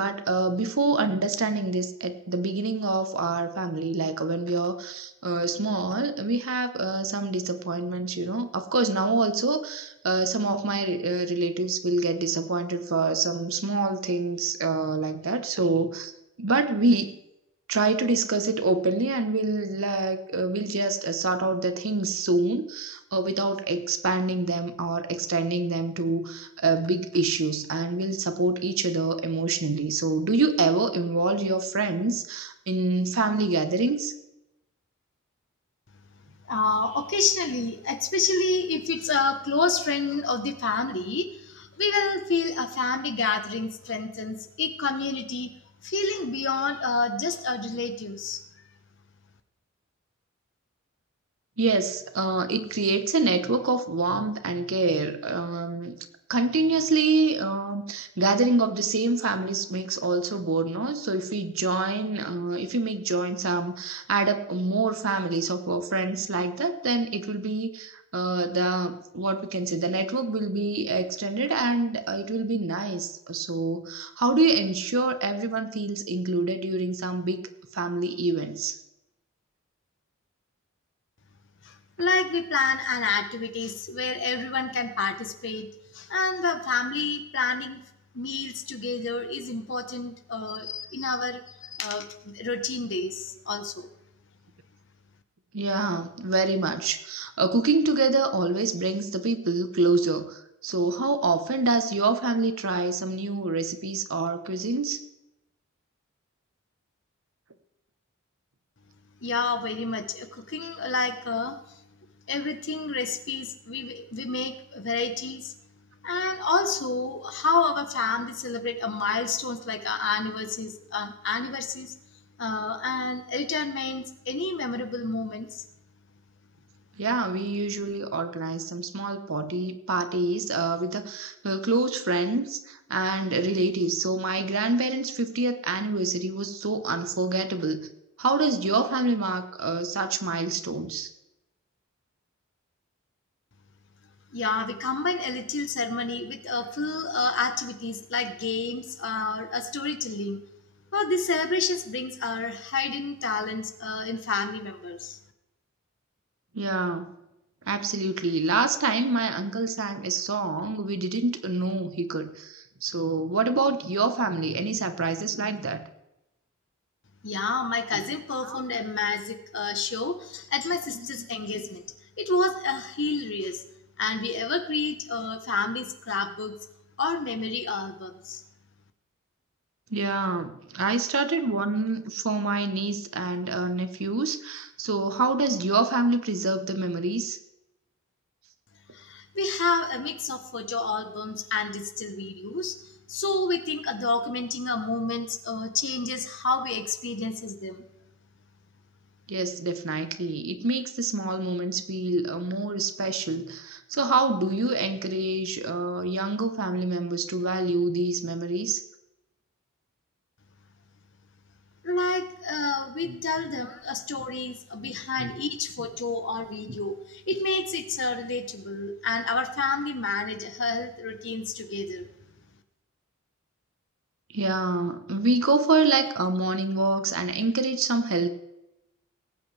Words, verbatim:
But uh, before understanding this at the beginning of our family, like when we are uh, small, we have uh, some disappointments, you know. Of course, now also uh, some of my uh, relatives will get disappointed for some small things uh, like that. So, but we try to discuss it openly, and we'll like uh, we'll just uh, sort out the things soon uh, without expanding them or extending them to uh, big issues, and we'll support each other emotionally. So do you ever involve your friends in family gatherings? Uh, occasionally, especially if it's a close friend of the family, we will feel a family gathering strengthens a community feeling beyond uh, just our relatives. Yes, uh, it creates a network of warmth and care. Um, continuously um gathering of the same families makes also bored, no? So if we join, uh, if we make join some, add up more families of our friends like that, then it will be uh, the what we can say the network will be extended, and uh, it will be nice. So how do you ensure everyone feels included during some big family events? Like we plan an activities where everyone can participate, and the family planning meals together is important uh, in our uh, routine days also. Yeah, very much. Uh, cooking together always brings the people closer. So, how often does your family try some new recipes or cuisines? Yeah, very much. Uh, Cooking like uh, everything recipes, we we make varieties, and also how our family celebrate a milestones like uh, anniversaries, uh, anniversaries, uh, and retirements, any memorable moments. Yeah, we usually organize some small party parties uh, with the uh, close friends and relatives. So, my grandparents' fiftieth anniversary was so unforgettable. How does your family mark uh, such milestones? Yeah, we combine a little ceremony with uh, full uh, activities like games or uh, storytelling. Well, these celebrations brings our hidden talents uh, in family members. Yeah, absolutely. Last time my uncle sang a song we didn't know he could. So, what about your family? Any surprises like that? Yeah, my cousin performed a magic uh, show at my sister's engagement. It was uh, hilarious, and we ever create uh, family scrapbooks or memory albums. Yeah, I started one for my niece and uh, nephews. So, how does your family preserve the memories? We have a mix of photo albums and digital videos, so we think uh, documenting our moments uh, changes how we experiences them. Yes, definitely. It makes the small moments feel uh, more special. So, how do you encourage uh, younger family members to value these memories? Like uh, we tell them uh, stories behind each photo or video. It makes it uh, relatable, and our family manage health routines together. Yeah, we go for like uh, morning walks and encourage some health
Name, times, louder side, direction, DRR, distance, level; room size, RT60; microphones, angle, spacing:
voice 1, 0.0-16.1 16.4-17.2 17.7-34.1 51.6-56.0 56.3-78.8 95.5-105.0 127.0-137.9 138.2-141.1 156.5-157.1 157.7-165.8 167.9-168.1 168.4-168.6 179.9-187.4 199.3-208.8 213.1-213.2 214.8-214.9 215.2-215.3 216.7-216.8 224.3-228.3, right 3 dB, 80° right, 10 dB, 1.1 m, -26 dB
voice 2, 36.5-45.5 45.8-48.4 81.6-85.7 85.9-87.8 88.1-93.9 109.2-111.6 112.3-115.5 116.0-121.9 122.4-125.6 144.3-150.4 150.9-155.2 167.2-171.8 172.2-173.6 174.0-176.5 177.0-178.4 188.9-192.8 193.1-197.8 211.8-222.1, left 4 dB, 60° left, 9 dB, 1.2 m, -29 dB
19.5 x 8.7 x 3.4 m, 0.89 s
head